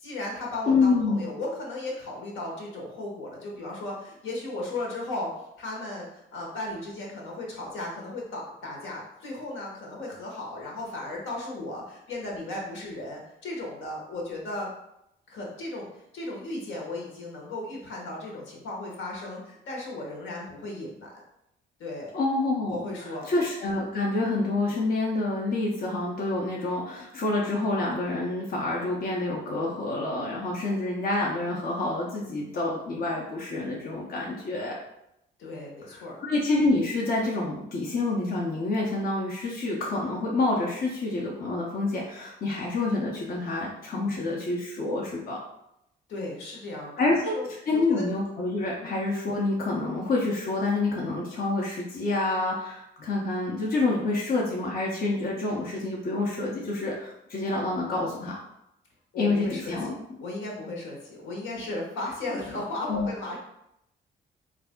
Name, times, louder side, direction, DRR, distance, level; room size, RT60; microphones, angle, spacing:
voice 1, 0.0-5.3 5.6-14.7 15.3-21.1 21.8-22.1 22.7-23.3 35.4-36.2 46.1-48.0 48.8-49.0 59.1-59.8 60.2-63.4, left 2 dB, 80° left, -2 dB, 1.2 m, -36 dB
voice 2, 0.6-1.3 22.1-22.8 23.2-34.8 35.9-45.4 47.0-47.4 47.7-58.4 59.2-60.0 62.9-63.1, left 2 dB, 50° left, -3 dB, 0.7 m, -27 dB
3.3 x 2.5 x 3.6 m, 0.82 s
cardioid pair, 90°, 20 cm